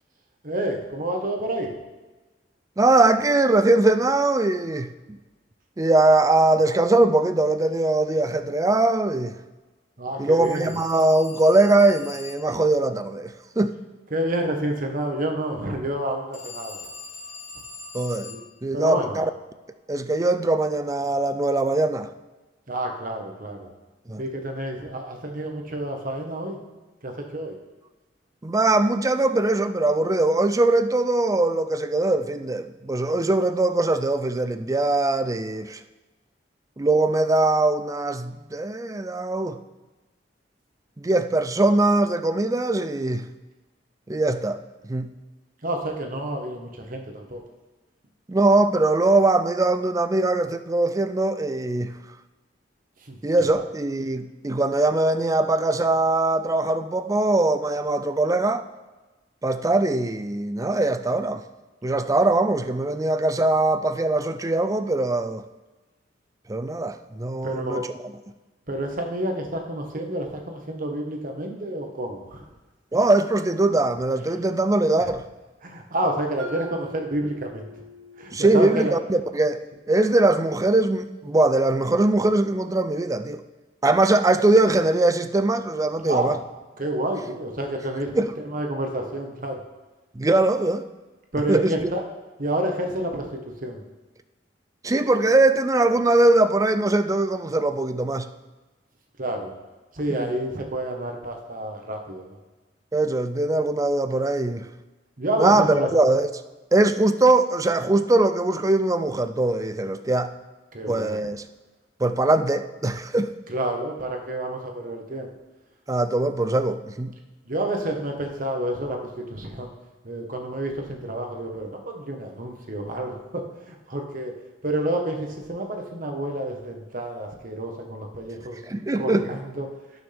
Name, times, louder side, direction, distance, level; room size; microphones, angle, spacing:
voice 1, 0.4-1.7 10.0-10.7 14.1-16.8 18.3-18.4 18.7-19.2 22.7-23.7 24.2-26.6 27.0-27.6 45.6-47.4 53.0-53.2 53.5-53.6 67.4-67.9 68.7-72.5 75.0-75.1 75.6-77.6 78.2-78.9 86.0-86.4 86.8-89.6 91.3-92.0 92.4-93.8 99.2-99.5 99.9-102.4 105.2-105.9 110.7-111.2 113.5-115.3 117.5-119.7 120.0-124.3 124.6-128.6 128.9-129.7, right 1 dB, 50° right, 1.4 m, -29 dB
voice 2, 2.8-5.2 5.8-9.4 10.2-13.8 17.9-18.3 18.6-19.3 19.9-22.1 24.1-24.2 28.4-35.8 36.8-39.6 41.0-43.3 44.1-44.6 44.9-45.1 48.3-51.9 53.2-58.7 59.4-61.4 61.8-65.4 66.5-67.9 72.9-75.2 78.3-83.4 83.8-86.4 88.2-88.3 90.2-90.9 91.5-91.8 94.8-98.3 100.1-100.3 102.9-104.7 105.4-106.3 106.7-110.3 110.9-111.4 112.0-113.3 115.9-117.1 128.7-129.3, right 2 dB, 20° right, 0.4 m, -21 dB
Telephone, 10.3-12.6 16.3-18.5, left 4 dB, 80° left, 2.2 m, -42 dB
Mallet percussion, 76.4-80.4, left 1 dB, 80° right, 1.7 m, -45 dB
17.5 x 6.3 x 3.5 m
head